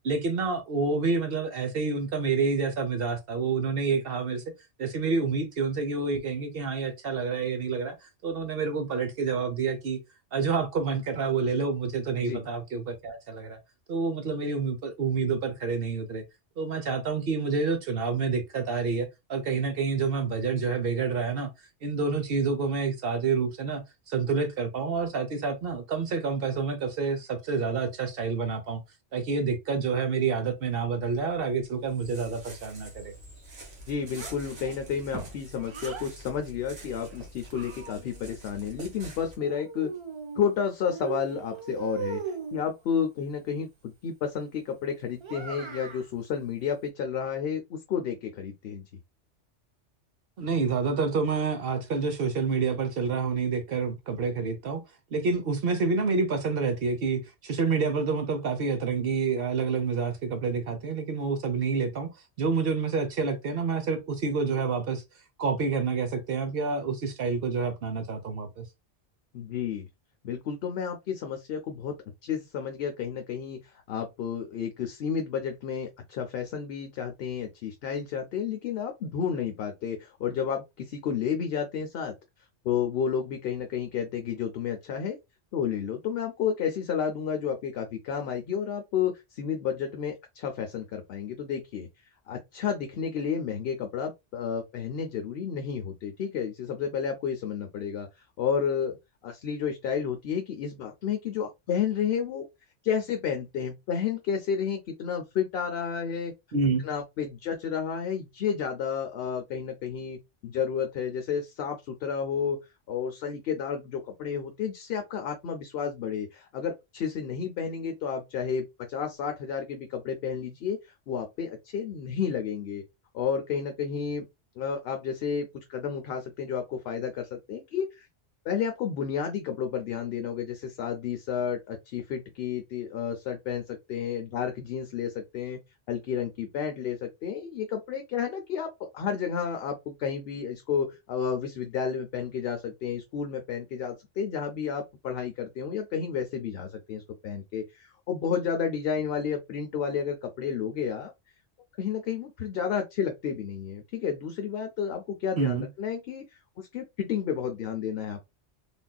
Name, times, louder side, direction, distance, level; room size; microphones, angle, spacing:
voice 1, 0.0-4.4 4.8-10.0 10.3-13.6 13.9-16.2 16.6-21.5 21.8-28.8 29.1-33.1 50.4-54.8 55.1-62.1 62.4-65.0 65.4-68.7 106.5-106.8 155.4-155.7, right 4 dB, 60° right, 0.8 m, -28 dB
sound 1, 31.1-39.4, right 1 dB, 85° right, 1.5 m, -47 dB
voice 2, 33.9-39.9 40.4-48.8 69.3-69.9 70.2-71.9 72.2-82.1 82.6-85.2 85.5-91.9 92.3-98.1 98.4-99.0 99.2-102.5 102.8-106.3 106.8-112.6 112.9-122.8 123.1-124.3 124.6-128.1 128.5-135.6 135.9-151.1 151.8-158.2, left 7 dB, 65° left, 0.7 m, -31 dB
Child speech kid speaking, 34.1-36.1 37.0-38.3 39.4-40.6 40.9-42.7 45.2-46.1, right 6 dB, 45° right, 0.4 m, -39 dB
3.5 x 2.5 x 2.2 m
omnidirectional pair, 1.2 m